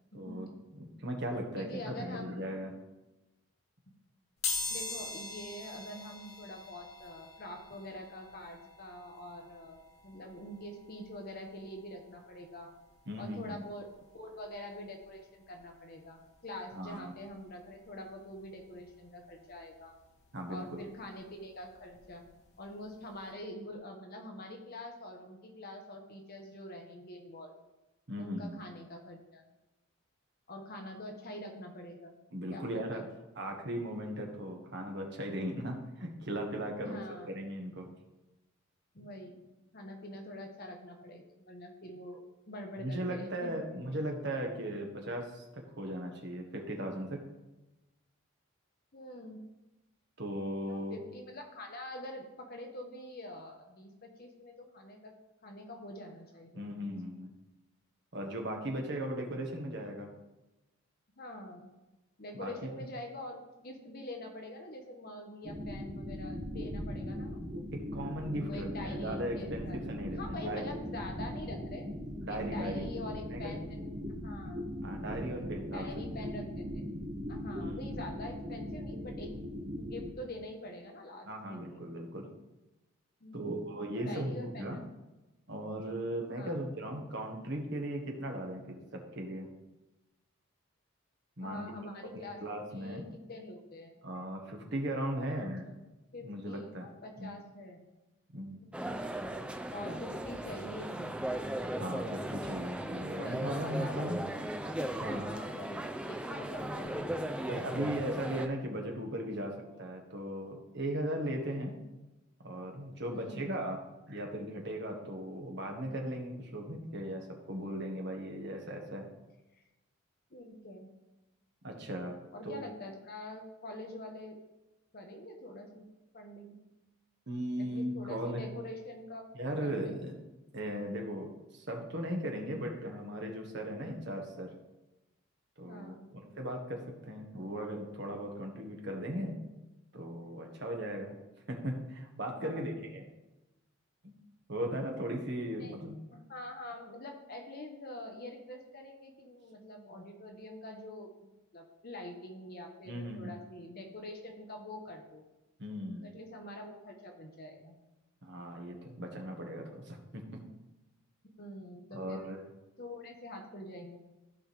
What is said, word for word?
तो तुम्हें क्या लगता है कि देखिए अगर पता चल हम जाएगा? देखो, ये अगर हम थोड़ा बहुत क्राफ्ट वगैरह का, कार्ड्स का, और अ, मतलब उनके स्पीच वगैरह के लिए भी रखना पड़ेगा। हम्म और हम्म थोड़ा हम्म। बहुत बोर्ड वगैरह भी डेकोरेशन करना पड़ेगा। क्लास जहाँ पे हाँ हम रख रहे हैं, थोड़ा बहुत वो भी डेकोरेशन का खर्चा आएगा। हाँ और फिर बिल्कुल। खाने पीने का खर्चा। ऑलमोस्ट हमारे ग्रु- अ, मतलब हमारी क्लास और उनकी क्लास और टीचर्स जो रहेंगे इन्वॉल्व, हम्म उनका हम्म। खाने का खर्चा। और खाना तो अच्छा ही रखना पड़ेगा। क्या बिल्कुल यार, बोलते हो? आखिरी मोमेंट है तो खाना तो अच्छा ही देंगे ना। खिला पिला कर रुखसत हाँ, करेंगे इनको। वही। खाना पीना थोड़ा अच्छा रखना पड़ेगा, वरना फिर वो बड़बड़ मुझे करते लगता हैं। है मुझे लगता है कि पचास तक हो जाना चाहिए, फिफ्टी थाउजेंड तक। हम्म। तो हाँ, फिफ्टी मतलब खाना अगर पकड़े तो भी बीस पच्चीस में तो खाने का खाने का हो जाना चाहिए हम्म हम्म ऑलमोस्ट। हम्म हम्म। और जो बाकी बचेगा वो डेकोरेशन में जाएगा। हाँ, बाकी डेकोरेशन में जाएगा। और कुछ गिफ्ट भी लेना पड़ेगा ना, जैसे मग या पेन वगैरह देना पड़ेगा ना हमको। एक कॉमन गिफ्ट कोई रखते हैं, डायरी ज्यादा के साथ। एक्सपेंसिव से नहीं हाँ, रखते हैं। वही डाय मतलब ज्यादा नहीं रख रहे, एक डायरी डायरी डायरी और एक नहीं पेन। रखते। हाँ, हाँ, डायरी और पेन डाल डायरी सकते पेन हैं। रख देते हैं। हाँ, वही हम्म। ज्यादा एक्सपेंसिव नहीं, बट एक गिफ्ट तो देना ही पड़ेगा ना हाँ लास्ट हाँ में। बिल्कुल बिल्कुल। हम्म, तो तो ये सब डायरी और हो पेन गया। रख। और मैं क्या हाँ। सोच रहा हूँ, काउंट्री के लिए कितना डालें फिर सबके लिए? मान हाँ, के हमारी चलो क्लास क्लास में में कितने लोग हैं? फिफ्टी के अराउंड है, मुझे फिफ्टी, लगता है। हाँ हम्म, पचास है। हम्म। और तो ठीक है, वही रखते हैं। हाँ पचास हो गए। अभी ऐसा भी है ना कि बजट ऊपर भी जा सकता है, तो एक हजार लेते हैं। और जो हम्म। बचेगा या फिर घटेगा तो बाद में कर लेंगे, कुछ लोग मिलके या सबको बोल देंगे भाई ये ये ऐसा ऐसा है। ठीक है। अच्छा। और तो क्या लगता है, थोड़ा कॉलेज वाले करेंगे थोड़ा सा फंडिंग? एटलीस्ट थोड़ा सा कॉल डेकोरेशन का यार, करते। ए, देखो, सब तो नहीं करेंगे बट हमारे जो सर है ना, इंचार्ज सर, तो हाँ। उनसे बात कर सकते हैं। वो अगर थोड़ा बहुत कंट्रीब्यूट कर देंगे तो अच्छा हो जाएगा। बात करके हाँ, देखेंगे। वो होता है ना थोड़ी सी, नहीं। मतलब। हाँ हाँ, मतलब एटलीस्ट ये रिक्वेस्ट करेंगे कि मतलब ऑडिटोरियम का जो मतलब लाइटिंग या फिर हम्म हम्म थोड़ा सी डेकोरेशन का वो कर दो। तो हम्म। एटलीस्ट हमारा वो खर्चा बच जाएगा। हाँ ये तो बचाना पड़ेगा थोड़ा सा। हम्म, तो फिर और थोड़े से हाथ खुल जाएंगे।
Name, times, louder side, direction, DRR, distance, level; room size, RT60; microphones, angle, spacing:
voice 1, 0.1-0.5 0.7-2.7 13.1-13.6 16.7-17.1 20.3-20.8 28.1-28.6 32.3-33.0 33.3-37.0 37.3-37.9 42.8-47.2 50.2-51.0 56.5-57.3 58.1-60.1 62.3-62.7 67.7-70.7 72.2-72.8 73.3-73.5 74.8-75.9 76.2-76.3 77.6-77.8 81.3-82.3 83.3-84.8 85.5-89.5 91.4-91.7 92.1-93.1 94.0-95.7 96.2-96.9 97.2-97.4 98.3-98.6 101.8-104.2 105.0-105.3 107.4-111.7 112.4-113.8 114.1-119.1 121.6-122.1 122.4-122.6 127.3-128.4 129.4-130.1 130.5-134.5 135.6-139.3 139.9-141.1 141.5-143.0 144.0-144.1 144.5-145.9 152.9-153.3 155.6-156.1 158.2-160.4 161.9-162.5, right 1 dB, 55° right, 2 dB, 1.5 m, -37 dB
voice 2, 1.5-2.5 4.7-12.7 13.2-19.9 20.5-22.3 22.6-27.5 28.2-29.4 30.5-32.1 32.5-33.1 36.8-37.3 38.9-39.4 39.7-43.5 48.9-49.4 50.7-55.1 55.4-57.0 61.2-61.7 62.2-67.6 68.3-69.8 70.2-71.9 72.3-74.7 75.1-76.9 77.3-79.3 79.7-81.8 83.2-84.8 86.3-86.6 91.4-92.4 92.7-93.9 95.4-95.8 96.1-97.8 98.6-99.0 99.7-101.3 102.9-104.5 105.2-107.1 107.4-107.9 113.0-113.5 119.6-119.7 120.3-120.9 122.3-124.4 124.9-125.8 126.1-126.6 127.6-129.2 129.6-130.0 135.6-136.1 142.3-142.6 145.6-145.7 146.1-155.2 156.0-157.7 161.4-162.3 162.8-164.0, left 1 dB, 45° left, 3 dB, 1.1 m, -45 dB
sound 1, 4.4-15.1 15.6-15.7 16.8-16.9 17.2-19.3 19.7-22.3 22.6-22.8 23.1-23.2, left 3 dB, 75° left, 2.3 m, -43 dB
sound 2, 65.4-80.1, equal, 35° right, 2.0 m, -39 dB
sound 3, 98.7-108.5, right 1 dB, 5° right, 0.4 m, -37 dB
15.0 x 5.0 x 3.4 m, 1.0 s
head